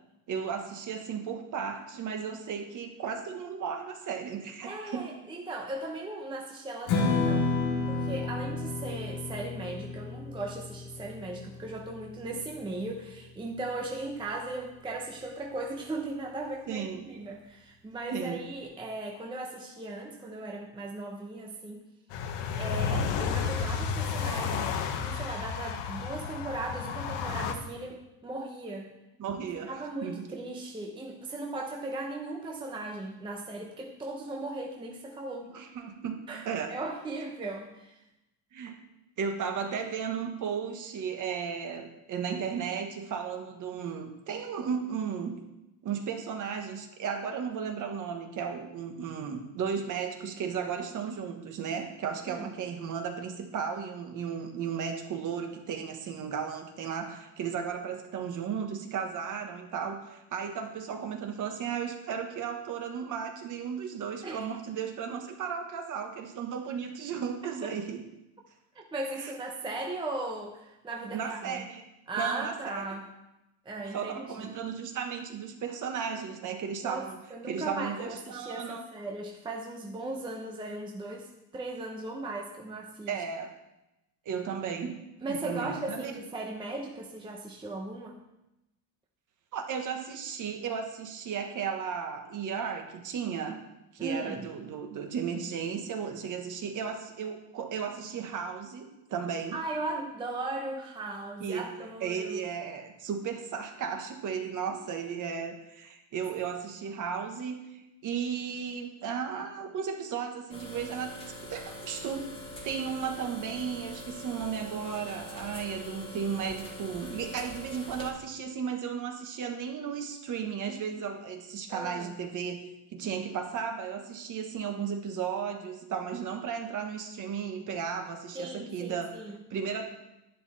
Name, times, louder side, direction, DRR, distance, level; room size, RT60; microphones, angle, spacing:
voice 1, 0.3-5.1 16.7-17.0 18.1-18.4 29.2-30.4 35.5-36.2 36.4-36.8 38.5-38.8 39.2-45.4 45.8-68.0 69.2-69.3 71.1-71.8 72.2-72.9 73.9-77.2 77.5-78.9 83.1-83.6 84.2-85.0 85.3-86.1 89.5-93.6 93.9-99.6 101.4-101.7 102.0-107.6 108.0-111.2 111.5-112.3 112.6-122.6 122.9-129.1 129.5-129.9, right 7 dB, 40° right, 5 dB, 1.4 m, -35 dB
voice 2, 4.6-7.6 7.9-21.8 22.6-28.9 29.7-35.5 36.3-36.4 36.7-38.0 52.3-52.5 64.2-64.5 67.6-67.7 68.7-71.6 72.1-73.1 73.7-74.5 76.8-83.2 85.2-88.2 94.0-94.5 99.5-102.4 121.7-122.1 128.3-129.4, right 2 dB, 10° right, 0 dB, 0.7 m, -37 dB
Strum, 6.9-13.2, left 3 dB, 75° left, 2.7 m, -31 dB
sound 1, 22.1-27.5, left 6 dB, 60° left, 1.3 m, -31 dB
sound 2, 110.5-118.1, left 1 dB, 10° left, 1.5 m, -43 dB
11.0 x 10.5 x 4.2 m, 0.93 s
cardioid pair, 165°, 48 cm